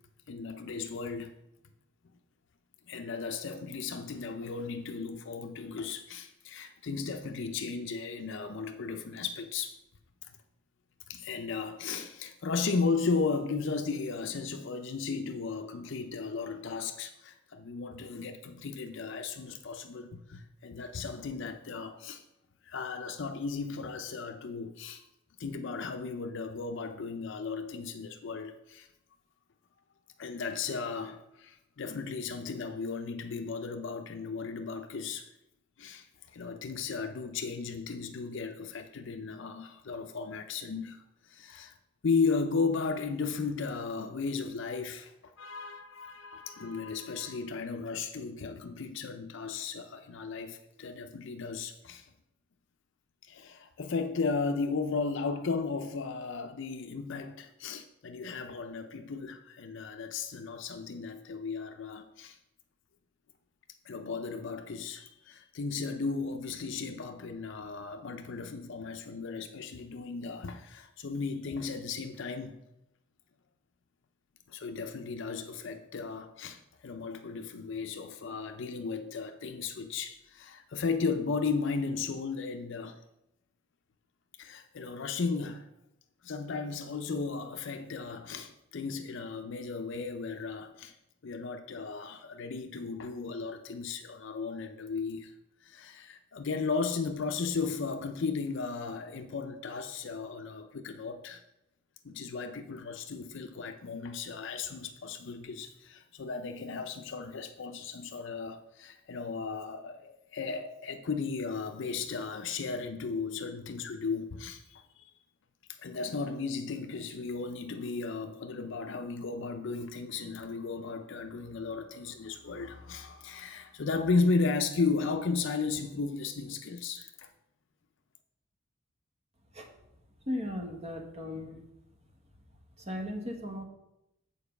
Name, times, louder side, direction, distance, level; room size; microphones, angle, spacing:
voice 1, 0.3-1.3 2.9-9.8 11.1-22.2 22.6-25.0 25.4-28.9 30.2-35.3 35.8-41.8 42.0-52.1 53.2-62.4 63.8-72.6 74.5-83.0 84.4-85.7 86.2-91.0 91.2-95.3 95.6-101.4 102.0-115.1 115.7-127.3, left 4 dB, 60° left, 0.5 m, -35 dB
voice 2, 130.2-131.6 132.8-133.6, left 1 dB, 30° right, 1.2 m, -37 dB
7.1 x 4.6 x 6.9 m
head